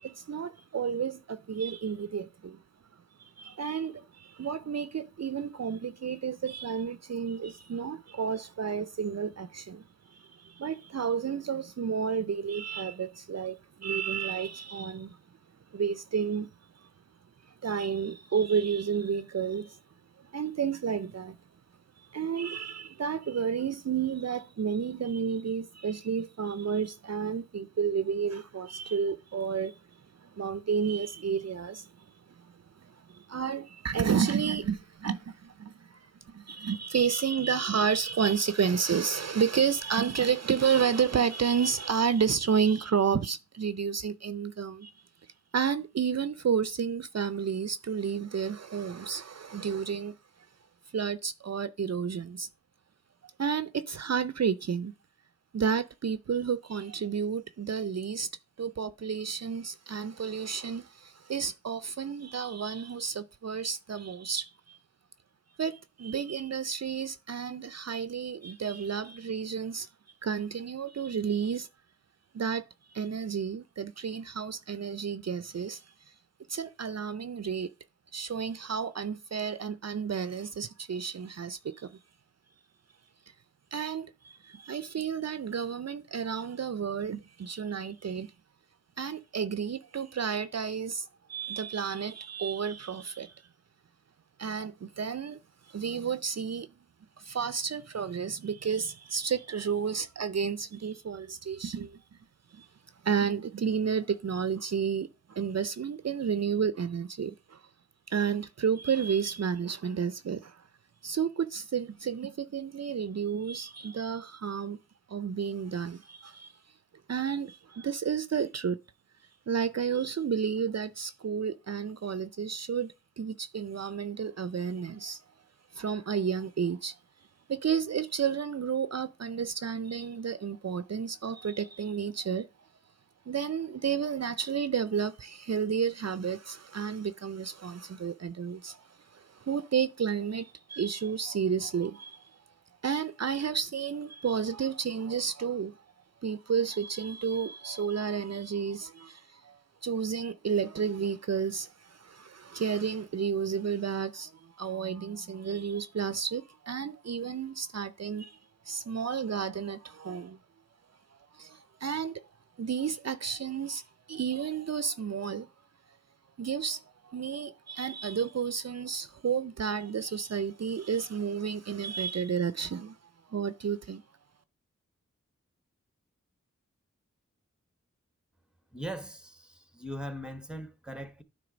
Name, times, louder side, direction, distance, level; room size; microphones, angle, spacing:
voice 1, 0.0-2.6 3.2-15.2 15.7-16.5 16.8-16.9 17.6-19.8 20.2-21.4 22.0-29.8 30.1-32.5 32.8-44.9 45.2-50.5 50.9-52.5 53.2-54.9 55.5-58.3 58.6-64.8 65.6-69.9 70.2-71.7 72.3-72.6 72.9-76.1 76.5-77.7 78.1-82.0 83.7-88.3 89.0-93.4 94.4-96.7 97.2-102.2 102.5-102.7 103.0-107.6 108.1-110.7 111.0-114.8 115.1-116.5 117.1-118.8 119.5-125.2 125.7-127.0 127.5-132.5 133.3-142.4 142.8-145.8 146.2-158.4 158.6-160.4 161.3-162.2 162.6-165.5 165.9-166.0 166.4-173.0 173.3-174.0, right 7 dB, 60° right, 0.5 m, -31 dB
voice 2, 178.7-181.2, equal, 5° right, 1.0 m, -40 dB
9.3 x 3.3 x 5.0 m
wide cardioid pair, 40°, 29 cm